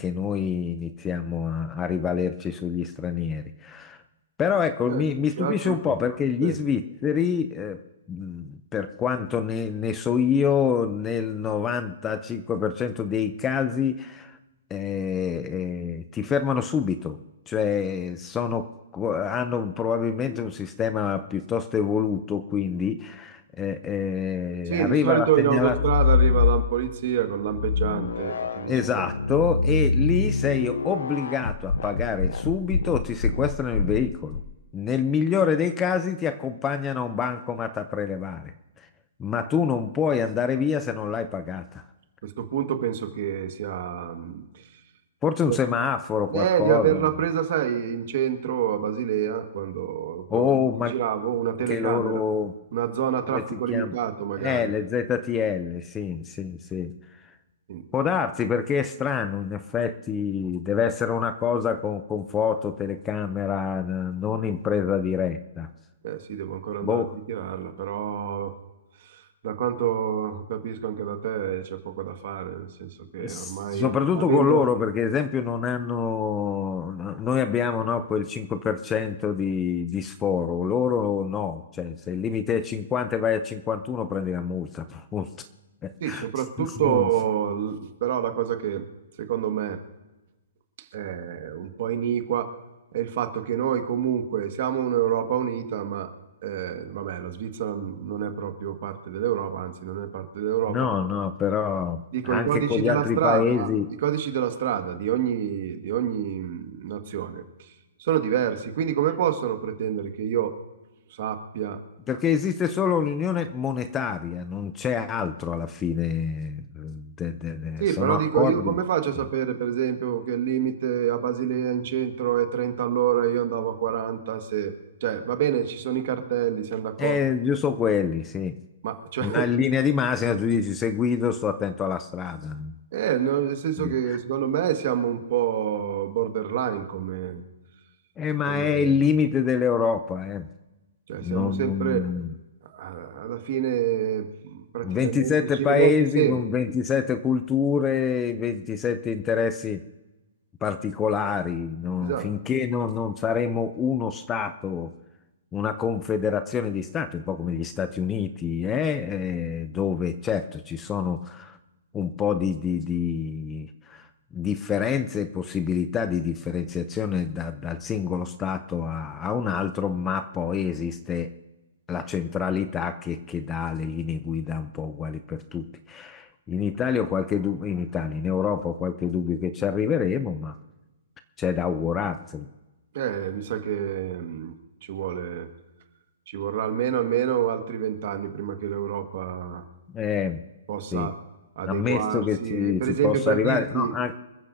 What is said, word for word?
che noi iniziamo a, a rivalerci sugli stranieri. Però ecco, mi, mi stupisce un po' perché gli svizzeri, eh, mh, per quanto ne, ne so io, nel novantacinque per cento dei casi eh, eh, ti fermano subito, cioè sono, co- hanno probabilmente un sistema piuttosto evoluto, quindi eh, eh, Sì, di arriva la solito in segnalazione. autostrada arriva la polizia con lampeggiante e ti dice Esatto, e lì sei obbligato a pagare subito o ti sequestrano il veicolo. Nel migliore dei casi ti accompagnano a un bancomat a prelevare, ma tu non puoi andare via se non l'hai pagata. questo punto penso che sia... mh, Forse un semaforo, Eh, di qualcosa. averla presa, sai, in centro a Basilea, quando, quando Oh, ma giravo, una che telecamera, loro, una zona a come si traffico chiama? limitato Eh, magari. le Z T L, sì, sì, sì. Può Quindi, darsi perché è strano, in effetti deve essere una cosa con, con foto, telecamera, n- non in presa diretta. eh sì, devo ancora andare a Boh. ritirarla, però da quanto capisco anche da te c'è poco da fare, nel senso che S- ormai Soprattutto con loro, avendo... perché ad esempio non hanno, no- noi abbiamo no, quel cinque per cento di, di sforo, loro no, cioè se il limite è cinquanta e vai a cinquantuno prendi la multa, appunto. Sì, Non- soprattutto l- però la cosa che secondo me è un po' iniqua è il fatto che noi comunque siamo un'Europa unita, ma eh, vabbè, la Svizzera non è proprio parte dell'Europa, anzi non è parte dell'Europa. No, no, però Dico, i anche con codici gli della altri strada, i paesi, codici della strada di ogni, di ogni nazione sono diversi, quindi come possono pretendere che io sappia... perché esiste solo l'unione monetaria, non c'è altro alla fine, eh, de- de- de- Sì, sono però dico io come accordi. faccio a sapere per esempio che il limite a Basilea in centro è trenta all'ora e io andavo a quaranta, se... cioè va bene, ci sono i cartelli, siamo d'accordo, È giusto quelli, sì. ma cioè, Ma in linea di massima tu dici se guido sto attento alla strada. eh, no, nel senso Sì. che secondo me siamo un po' borderline come, Eh, ma è il come- limite dell'Europa, eh. cioè siamo Non- non- sempre a- alla fine praticamente ventisette ci vediamo paesi con sempre. ventisette culture, ventisette interessi particolari, no? Esatto. Finché non, non saremo uno Stato, una confederazione di Stati, un po' come gli Stati Uniti, eh, eh, dove certo ci sono un po' di, di- di differenze e possibilità di differenziazione da- dal singolo Stato a, a un altro, ma poi esiste la centralità che, che dà le linee guida un po' uguali per tutti. In Italia ho qualche dubbio, in Italia, in Europa ho qualche dubbio che ci arriveremo, ma c'è da augurarsi. Eh, mi sa che mh, ci vuole, ci vorrà almeno, almeno altri vent'anni prima che l'Europa Eh, sì, possa ammesso che adeguarsi. ci, Per ci esempio, possa per arrivare. No, dirti, a-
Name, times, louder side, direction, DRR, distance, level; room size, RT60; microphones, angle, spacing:
voice 1, 0.0-4.0 4.4-7.8 8.1-14.4 14.7-17.2 17.5-25.8 28.7-34.4 34.7-38.5 38.8-38.9 39.2-41.8 45.2-47.1 50.3-50.9 51.7-52.5 53.3-54.0 54.4-56.9 57.9-65.7 66.8-67.1 73.2-85.3 85.8-86.3 86.6-87.1 100.7-103.9 112.1-118.7 127.0-128.5 129.2-132.8 133.8-134.2 138.2-140.5 141.2-142.3 144.8-149.8 150.6-154.9 155.5-161.6 161.9-164.1 164.3-171.3 171.9-180.6 181.4-182.5 189.9-190.4 190.9-191.1 191.6-194.1, left 7 dB, 10° left, 11 dB, 0.5 m, -26 dB
voice 2, 5.4-5.8 6.4-6.6 24.7-29.0 42.2-44.5 45.5-45.6 46.3-52.2 52.7-54.7 57.7-57.9 66.0-67.0 67.3-68.5 69.0-74.6 86.0-88.9 89.2-89.8 90.9-92.5 92.9-96.1 96.4-101.1 102.1-103.7 104.0-107.7 108.0-110.5 111.2-111.8 117.8-124.7 125.0-127.2 128.8-129.5 132.9-137.4 138.5-139.1 141.1-142.0 142.7-146.4 152.0-152.3 182.9-184.5 184.9-185.5 186.3-189.7 190.7-191.1 191.6-193.9, right 10 dB, 40° right, 6 dB, 1.7 m, -27 dB
sound 1, 25.6-27.0 27.5-34.4, left 5 dB, 90° left, 0.8 m, -24 dB
26.5 x 15.0 x 2.7 m, 1.1 s
hypercardioid pair, 175°, 0 cm